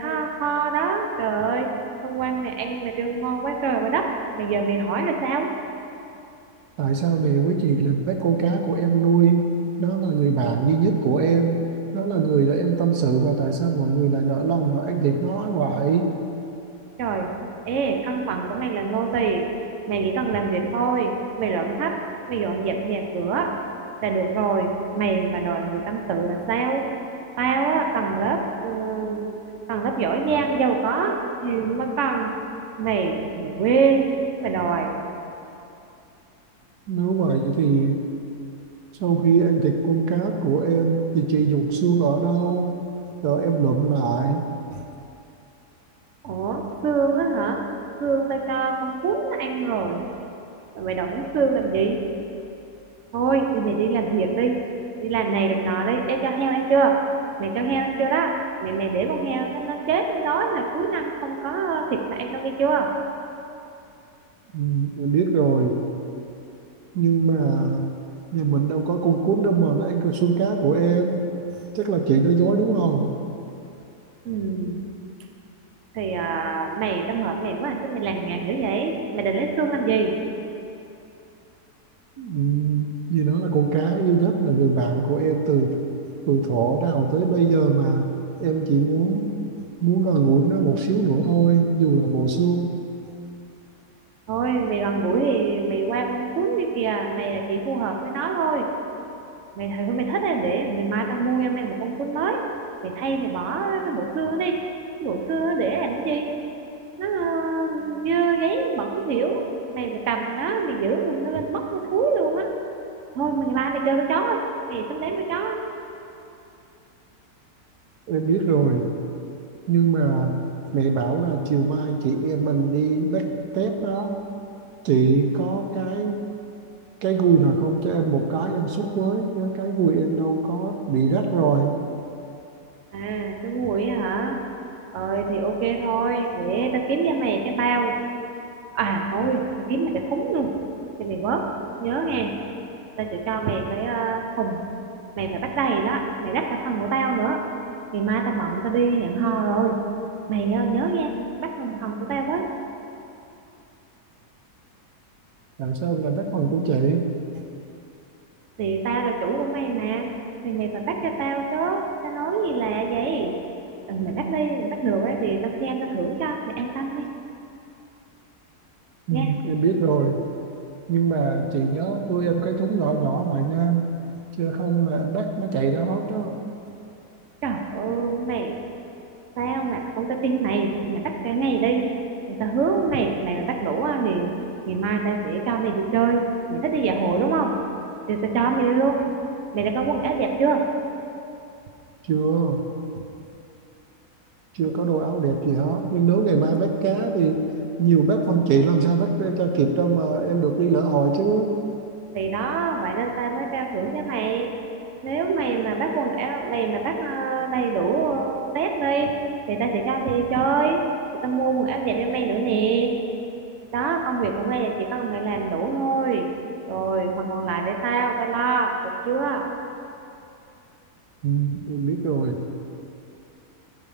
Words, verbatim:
ho ho đó. Trời ơi, hôm qua này ăn mà trông ngon quá trời rồi đó. Bây giờ mẹ hỏi là sao? Tại sao mẹ với chị là cái con cá của em nuôi? Nó là người bạn duy nhất của em, nó là người để em tâm sự, và tại sao mọi người lại nỡ lòng mà anh Điệp nói vậy? Trời, ê, thân phận của mày là nô tỳ, mày chỉ cần làm việc thôi. Mày lợn khách, mày dọn dẹp nhà cửa là được rồi. Mày mà đòi người tâm sự là sao? Tao á, tầng lớp tầng lớp giỏi giang giàu có nhiều mà cần, mày quê mà đòi. Nếu vậy thì sau khi ăn thịt con cá của em thì chị dục xương ở đâu? Chờ em lượm lại. Ủa, xương á hả? Xương ta cho con cút nó ăn rồi. Mày đóng xương làm gì? Thôi thì mày đi làm việc đi. Đi làm này làm nọ đi. Em cho heo ăn chưa? Mày cho heo ăn chưa đó? Mày mày để con heo nó, nó chết đó là cuối năm không có thịt mà ăn đâu, nghe chưa? Ừ, em biết rồi. Nhưng mà nhà mình đâu có con cút đâu mà nó ăn cái xương cá của em. Chắc là chị nói dối đúng không? Ừ. Thì uh, mày tao mệt mày quá, sao mày làm ngàn nữa vậy? Mày định lấy xương làm gì? Ừ, vì nó là con cá yêu nhất, là người bạn của em từ từ thuở nào tới bây giờ, mà em chỉ muốn muốn gần gũi nó một xíu nữa thôi, dù là bộ xương. Thôi mày gần gũi thì mày qua con cút đi kìa, mày là chỉ phù hợp với nó thôi. Mày thử mày thích em để mày mai tao mua em một con cút mới, mày thay mày bỏ cái bộ xương đi. Bộ xương để làm cái gì? Nó dơ giấy bẩn cái kiểu. Mày mà cầm nó, mày giữ nó lên mất nó thúi luôn á. Thôi mày mai mày chơi với chó, mày tính đến với chó. Em biết rồi. Nhưng mà mẹ bảo là chiều mai chị em mình đi bắt tép đó. Chị có cái cái gùi nào không cho em một cái em xúc với? Cái gùi em đâu có bị rách rồi. À, cái gùi hả? Ờ thì ok thôi, để tao kiếm cho mày cái bao. À thôi, tao kiếm mày cái thúng luôn cho mày bớt. Nhớ nghe, tao sẽ cho mày cái uh, thùng. Mày phải bắt đầy đó, mày đắp cả phần của tao nữa. Thì mai tao mộng tao đi hẹn hò rồi. Mày nhớ, nhớ nghe, bắt phần phần của tao với. Làm sao lại bắt phần của chị? Thì tao là chủ của mày mà, thì mày phải bắt cho tao chứ. Tao nói gì là vậy? Ừ, mày bắt đi, mày bắt được thì tao xem tao thưởng cho, mày an tâm đi. Nha. Ừ, em biết rồi. Nhưng mà chị nhớ tôi em cái thúng nhỏ nhỏ ngoài Nam, chứ không là em bắt nó chạy ra hết đó. Trời ơi mày, sao mà không có tin mày, mày bắt cái này đi. Tao hứa mày, mày mà bắt đủ thì ngày mai tao sẽ cho mày đi chơi. Mày thích đi dạ hội đúng không? Thì tao cho mày đi luôn. Mày đã có quần áo đẹp chưa? Chưa. Chưa có đồ áo đẹp gì hết. Nhưng nếu ngày mai bắt cá thì nhiều bác con chị làm sao bắt cho kịp đâu mà em được đi lễ hội chứ. Thì đó, vậy nên tao mới trao thưởng cho mày. Nếu mày mà bắt quần áo, mày mà bắt đầy đủ test đi thì tao sẽ cho mày đi chơi. Tao mua quần áo đẹp cho mày nữa nè. Đó, công việc của mày chỉ cần mày làm đủ thôi. Rồi phần còn lại để tao, tao lo, được chưa? Ừ, em biết rồi.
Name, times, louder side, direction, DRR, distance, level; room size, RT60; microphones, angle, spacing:
voice 1, 0.0-1.8 2.0-5.5 17.0-17.3 17.7-19.5 19.9-22.0 22.3-23.6 24.0-26.9 27.4-29.4 29.7-32.4 32.8-34.1 34.4-35.0 46.2-47.6 48.0-50.0 50.7-52.1 53.1-54.6 55.0-57.1 57.4-63.0 74.2-74.8 75.9-80.2 94.3-98.7 99.6-102.5 102.8-104.6 105.0-106.3 107.0-112.5 113.1-115.6 132.9-134.4 134.9-138.0 138.7-140.5 141.0-141.5 141.8-142.4 143.0-144.6 145.2-147.4 147.9-149.9 150.3-152.5 158.6-160.1 160.4-163.4 163.9-167.1 169.1-169.3 177.4-178.6 179.4-181.9 182.3-184.3 184.7-187.6 188.1-189.1 189.5-190.8 202.1-204.5 205.0-209.2 209.5-213.1 213.7-216.3 216.7-219.6, right 5 dB, 55° right, 4 dB, 1.0 m, -24 dB
voice 2, 6.8-11.6 11.9-16.2 36.9-38.0 39.0-42.8 43.2-44.4 64.5-65.8 66.9-67.9 68.3-71.2 71.7-73.1 82.2-85.8 86.3-88.1 88.4-89.3 89.8-92.8 118.1-118.9 119.7-120.3 120.7-124.2 124.8-126.2 127.0-131.7 155.6-157.1 169.1-170.2 170.9-173.8 174.4-176.4 192.1-192.6 194.5-197.4 197.8-201.6 221.2-222.4, right 5 dB, 85° right, 4 dB, 1.3 m, -21 dB
13.0 x 5.8 x 4.9 m, 2.7 s
omnidirectional pair, 1.7 m